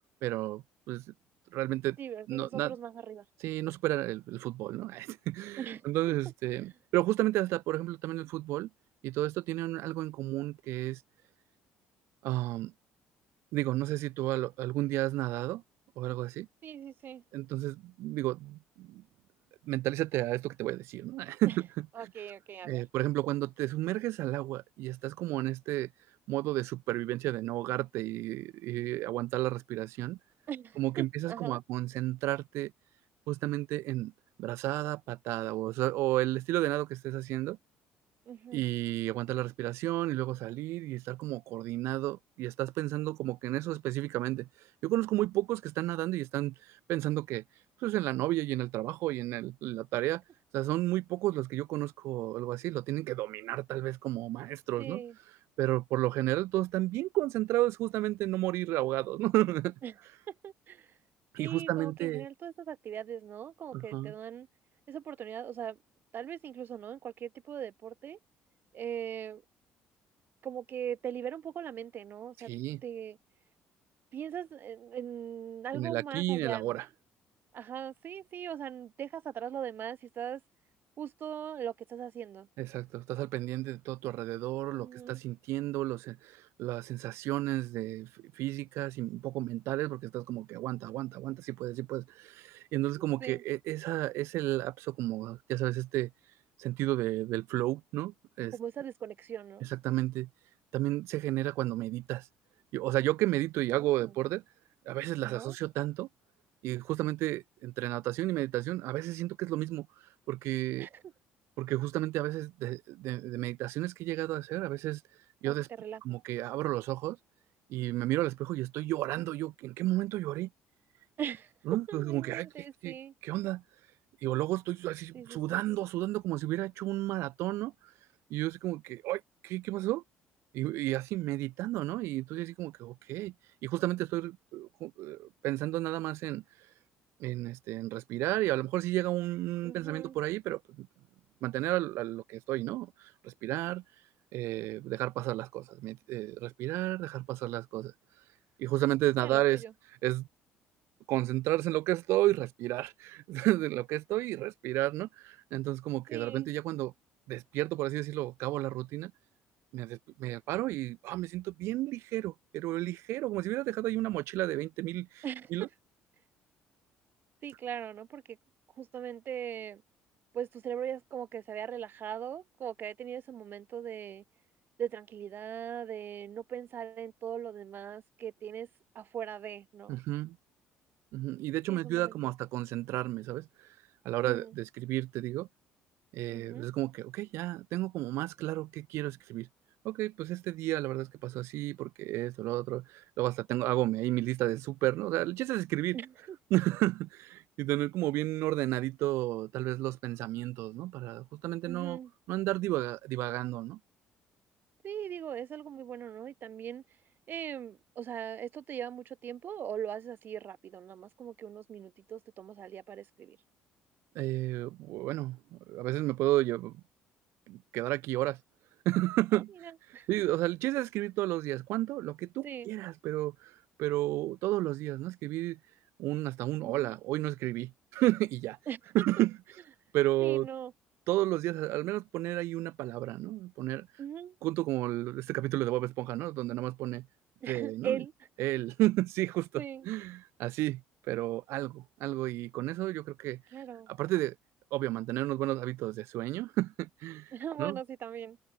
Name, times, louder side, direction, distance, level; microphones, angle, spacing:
voice 1, 0.2-1.0 1.5-2.0 2.3-2.7 3.4-8.7 9.0-11.0 12.2-12.7 13.5-15.6 16.0-16.5 17.3-19.0 19.6-21.9 22.6-25.9 26.3-30.2 30.8-32.7 33.3-34.1 34.4-37.6 38.5-44.5 44.8-47.4 47.8-50.2 50.5-55.0 55.6-59.7 61.3-62.3 63.7-64.1 72.5-72.8 75.7-76.8 82.6-96.1 96.6-98.5 99.7-100.3 100.7-102.3 102.7-104.4 104.8-106.1 106.6-109.9 110.3-110.9 111.6-115.0 115.4-115.7 116.0-117.2 117.7-120.5 121.7-122.5 122.8-123.0 123.2-123.6 124.2-127.7 128.3-130.0 130.5-133.3 133.6-136.4 137.2-140.9 141.4-143.8 144.3-147.9 148.6-149.6 150.0-150.3 151.1-156.9 157.3-159.1 159.7-165.2 165.5-165.7 179.9-180.4 181.1-183.5 184.0-185.5 186.1-189.5 189.8-196.0 196.5-202.0 202.3-203.8 214.1-216.8 217.5-218.4 218.8-219.5 220.1-223.5 223.8-225.6 226.0-228.6 228.9-229.3 229.9-230.5 231.1-233.9 234.4-237.1 237.5-238.0 238.4-240.8 241.1-243.4 243.9-244.3 244.7-247.3 247.6-247.8, right 17 dB, 80° right, 1.8 m, -32 dB
voice 2, 2.0-3.2 5.6-6.2 16.6-17.2 21.5-21.6 21.9-22.8 30.5-31.6 38.3-38.6 54.8-55.2 59.8-59.9 60.3-60.9 61.4-64.5 64.9-65.8 66.1-68.2 68.7-69.4 70.4-73.2 74.1-76.8 77.5-80.4 81.0-82.5 84.7-85.2 93.0-93.4 98.5-99.7 103.7-104.1 105.2-105.5 110.8-111.0 115.4-116.0 121.2-121.5 121.9-123.1 125.1-125.7 139.6-140.2 149.2-149.7 156.1-156.5 165.2-165.7 167.4-168.4 168.8-169.8 170.3-174.2 174.8-178.7 178.9-180.0 181.7-182.3 184.2-184.5 186.3-186.7 195.9-196.4 201.6-202.1 204.8-206.8 207.3-213.4 219.3-220.1 222.4-222.7 226.6-226.9 228.7-229.2 230.2-230.7 234.0-234.3 237.4-238.1 239.6-239.9 243.5-243.9 247.3-248.4, right 9 dB, 50° right, 2.9 m, -40 dB
cardioid pair, 105°, 4 cm